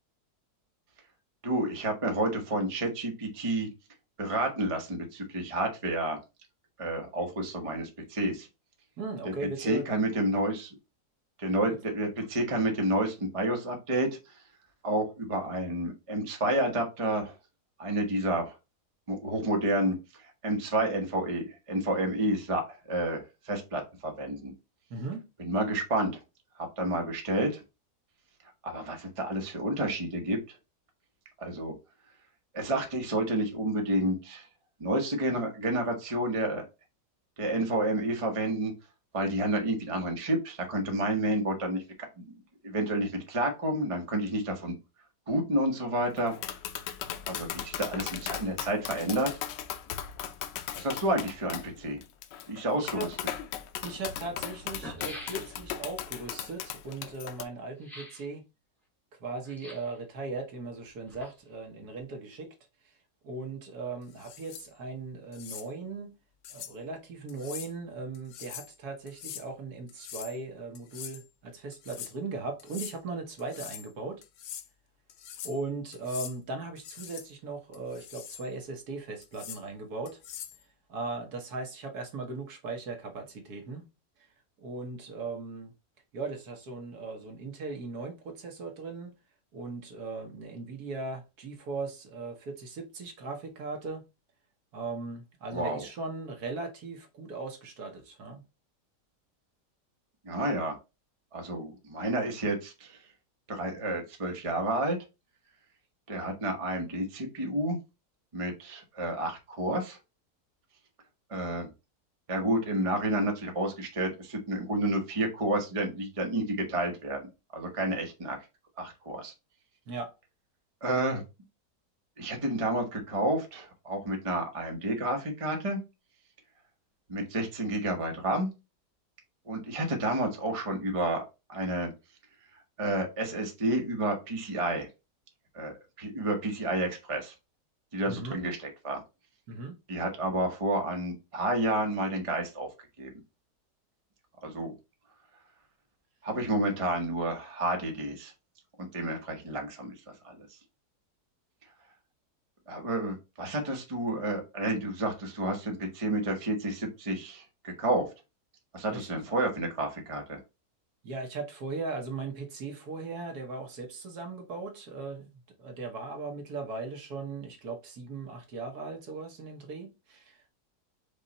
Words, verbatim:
Du, ich habe mir heute von ChatGPT beraten lassen bezüglich Hardware, äh, Aufrüstung meines P Cs. Hm, Der okay, P C bitte. kann mit dem neues, der, neu, der, der P C kann mit dem neuesten BIOS-Update auch über einen M zwei Adapter, eine dieser mo- hochmodernen M zwei N V E, N V M E Sa- äh, Festplatten verwenden. Mhm. Bin mal gespannt. Hab dann mal bestellt, aber was es da alles für Unterschiede gibt. Also er sagte, ich sollte nicht unbedingt neueste Gener Generation der, der N V M E verwenden, weil die haben dann irgendwie einen anderen Chip. Da könnte mein Mainboard dann nicht mit, eventuell nicht mit klarkommen. Dann könnte ich nicht davon booten und so weiter. Also wie sich da alles in in der Zeit verändert. Was hast du eigentlich für einen P C? Wie ist der Ich habe ausgerüstet? ich hab tatsächlich äh, kürzlich aufgerüstet und äh, meinen alten P C quasi äh, retired, wie man so schön sagt, äh, in Rente geschickt und ähm, habe jetzt einen äh, neuen, äh, relativ neuen, ähm, der hat tatsächlich auch ein M zwei äh, Modul als Festplatte drin gehabt und ich habe noch eine zweite eingebaut. Und ähm, dann habe ich zusätzlich noch, äh, ich glaube, zwei S S D-Festplatten reingebaut. Äh, das heißt, ich habe erstmal genug Speicherkapazitäten. Und ähm, ja, das hat so ein, äh, so ein Intel i neun Prozessor drin und äh, eine Nvidia GeForce äh, vierzig siebzig Grafikkarte. Ähm, also der ist Wow. schon relativ gut ausgestattet. Ja? Ja, ja. Also meiner ist jetzt drei, äh, zwölf Jahre alt. Der hat eine A M D-C P U mit äh, acht Cores. Äh, ja gut, im Nachhinein hat sich herausgestellt, es sind im Grunde nur vier Cores, die dann, die dann irgendwie geteilt werden. Also keine echten acht, acht Cores. Ja. Äh, ich hatte den damals gekauft, auch mit einer A M D-Grafikkarte, mit sechzehn Gigabyte RAM. Und ich hatte damals auch schon über eine äh, S S D über P C I, äh, P- über P C I Express, die da so drin Mhm. gesteckt war. Mhm. Die hat aber vor ein paar Jahren mal den Geist aufgegeben. Also habe ich momentan nur H D Ds und dementsprechend langsam ist das alles. Aber was hattest du, äh, äh, du sagtest, du hast den P C mit der vierzig siebzig gekauft. Was hattest du denn Richtig. vorher für eine Grafikkarte? Ja, ich hatte vorher, also mein P C vorher, der war auch selbst zusammengebaut. Äh, d- der war aber mittlerweile schon, ich glaube, sieben, acht Jahre alt, sowas in dem Dreh.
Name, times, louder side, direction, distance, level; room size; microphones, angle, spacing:
voice 1, 1.4-3.7 4.2-6.2 6.8-8.5 9.6-10.7 11.4-14.4 14.8-17.3 17.8-18.6 19.1-24.5 25.4-26.1 26.6-27.6 28.6-30.6 31.4-31.7 32.5-34.5 34.8-36.7 37.4-38.7 39.1-44.8 45.3-46.3 47.3-49.3 50.8-52.0 52.5-53.1 95.5-95.8 100.2-100.8 101.3-103.0 103.5-105.0 106.1-107.8 108.3-110.0 111.3-111.7 112.3-117.2 117.5-118.4 118.8-119.3 120.8-121.2 122.2-125.8 127.1-128.5 129.5-131.2 131.5-131.9 132.8-134.9 135.5-137.3 137.9-139.0 139.9-142.7 143.0-143.1 144.4-144.7 146.2-148.3 148.8-149.9 150.2-150.5 152.7-158.1 158.7-160.4, right 1 dB, 25° right, 0.9 m, -30 dB
voice 2, 9.0-9.9 11.7-11.8 24.9-25.3 52.7-53.1 53.8-58.4 59.2-62.5 62.8-63.0 63.2-66.1 66.5-74.2 75.4-80.2 80.9-83.9 84.2-84.3 84.6-85.7 86.1-89.1 89.5-94.0 94.7-98.4 119.9-120.1 138.0-138.4 139.5-139.8 158.9-159.1 161.0-170.5, right 3 dB, 65° right, 1.5 m, -38 dB
Tap, 46.2-57.4, left 10 dB, 90° left, 1.2 m, -38 dB
sound 1, 54.6-55.8 57.8-58.3 59.4-60.0 60.8-61.6 61.9-62.0, equal, ahead, 1.0 m, -46 dB
sound 2, 64.1-64.7 65.3-65.7 66.4-66.7 67.3-67.7 68.1-68.7 69.1-69.5 69.9-70.4 70.7-71.2 71.7-72.1 72.6-73.0 73.4-73.9 74.2-74.7 75.1-75.6 75.9-76.4 76.8-77.3 77.7-78.4 79.2-79.6 80.1-80.6, left 10 dB, 70° left, 1.0 m, -43 dB
5.3 x 2.4 x 4.0 m
omnidirectional pair, 1.8 m